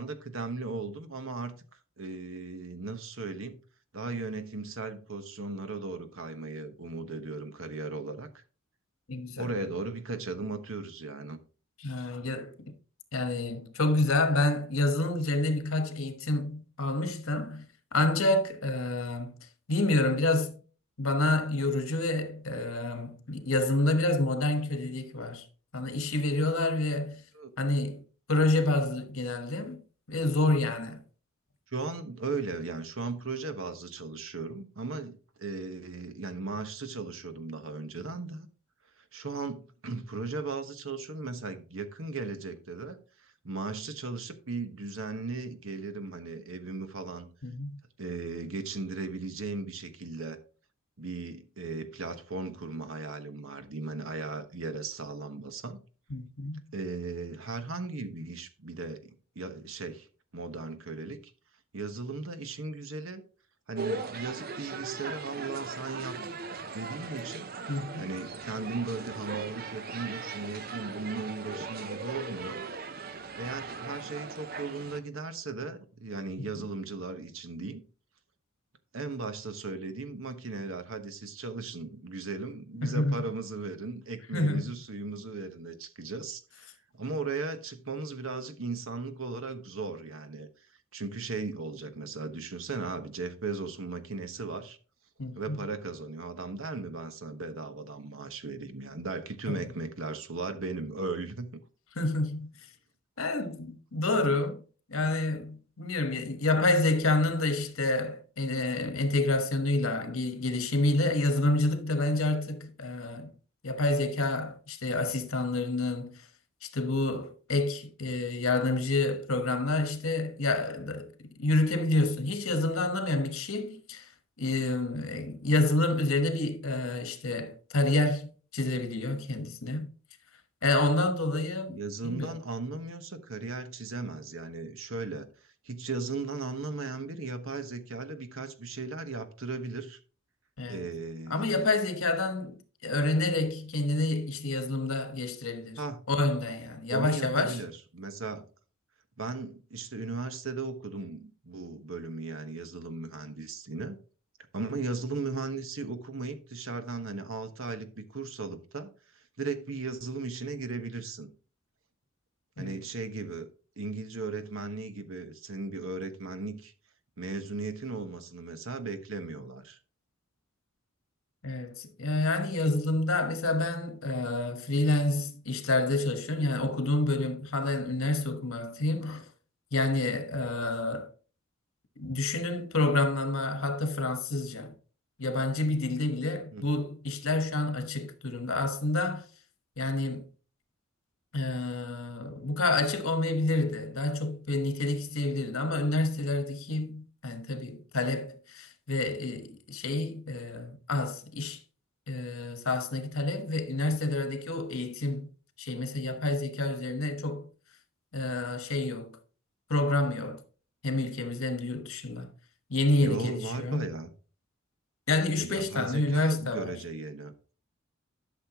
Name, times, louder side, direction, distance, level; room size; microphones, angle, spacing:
voice 1, 0.0-1.5 2.0-3.6 3.9-8.3 9.4-11.4 27.3-27.5 31.7-38.5 39.1-47.3 48.0-50.4 51.0-55.8 56.7-60.1 60.3-61.2 61.7-63.2 63.7-66.2 66.7-67.5 68.0-72.6 73.3-77.8 78.9-90.5 90.9-94.8 95.4-101.5 131.7-135.3 135.6-140.0 140.7-141.7 145.8-146.0 146.9-148.4 149.2-153.9 154.5-158.9 159.4-161.3 162.6-163.5 163.8-166.7 167.2-169.8 186.5-186.6 213.0-214.1 215.4-217.3, right 3 dB, 75° right, 1.2 m, -37 dB
voice 2, 9.1-9.5 11.8-12.8 13.1-19.3 19.7-20.5 21.0-25.4 25.7-27.3 27.6-28.0 28.3-29.8 30.1-31.0 47.4-47.8 56.1-56.6 67.7-68.1 76.5-76.6 82.8-83.3 84.3-84.7 95.2-95.7 99.5-99.7 102.0-102.6 103.2-104.6 104.9-113.3 113.6-116.2 116.6-124.1 124.4-129.9 130.6-132.3 140.6-140.9 141.3-145.8 146.1-147.6 162.6-162.8 171.4-179.3 179.7-181.1 182.0-184.7 185.2-189.3 189.8-190.3 191.3-201.6 202.1-205.3 205.6-207.5 208.1-209.1 209.7-210.4 210.8-212.3 212.7-213.9 215.1-216.8, left 2 dB, 80° left, 1.3 m, -28 dB
sound 1, 63.7-75.0, right 4 dB, 45° right, 0.6 m, -39 dB
12.0 x 6.6 x 2.9 m
head